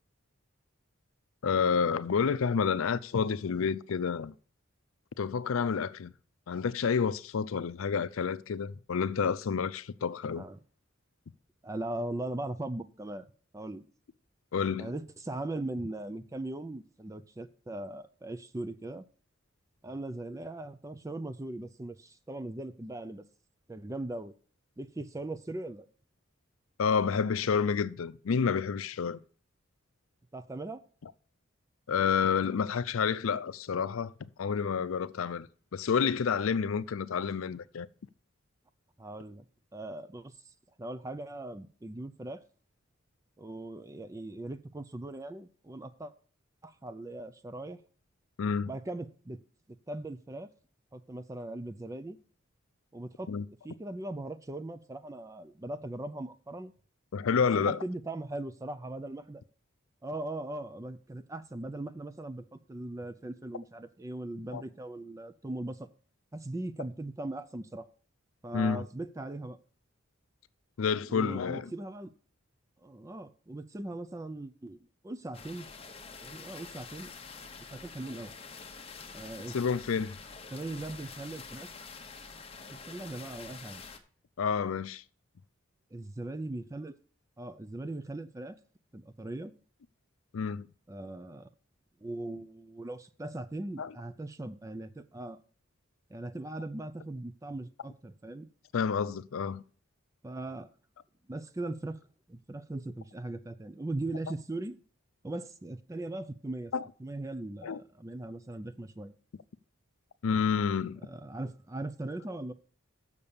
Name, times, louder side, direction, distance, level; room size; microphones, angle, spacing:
voice 1, 1.4-4.3 5.2-6.1 6.5-10.5 14.5-14.9 26.8-29.2 31.0-31.1 31.9-37.9 48.4-48.7 53.3-53.4 57.1-57.8 64.5-64.6 68.5-68.9 70.8-71.7 79.5-80.2 84.4-85.0 90.3-90.7 93.8-93.9 98.7-99.6 106.7-106.8 107.6-107.8 110.2-111.0, left 6 dB, 80° left, 0.5 m, -29 dB
voice 2, 11.6-13.2 13.5-13.8 14.8-19.0 19.8-23.2 23.7-24.3 24.8-25.9 30.3-30.8 39.0-39.4 39.7-40.3 40.8-42.4 43.4-46.1 46.6-47.8 48.7-49.4 49.9-50.5 50.9-52.2 52.9-53.3 53.6-56.7 57.7-59.4 60.0-65.9 66.3-67.9 68.4-69.6 71.1-72.1 72.8-74.8 75.0-75.7 76.2-77.1 77.4-78.3 79.1-79.6 80.5-81.7 82.9-83.8 85.9-87.0 87.4-88.6 88.9-89.5 90.9-91.5 92.0-95.4 96.1-98.5 100.2-100.7 101.3-102.0 102.3-104.8 105.2-106.7 107.0-109.1 111.0-112.5, right 2 dB, 15° right, 0.4 m, -39 dB
sound 1, 75.3-84.0, left 5 dB, 30° left, 0.9 m, -47 dB
6.8 x 6.7 x 7.1 m
head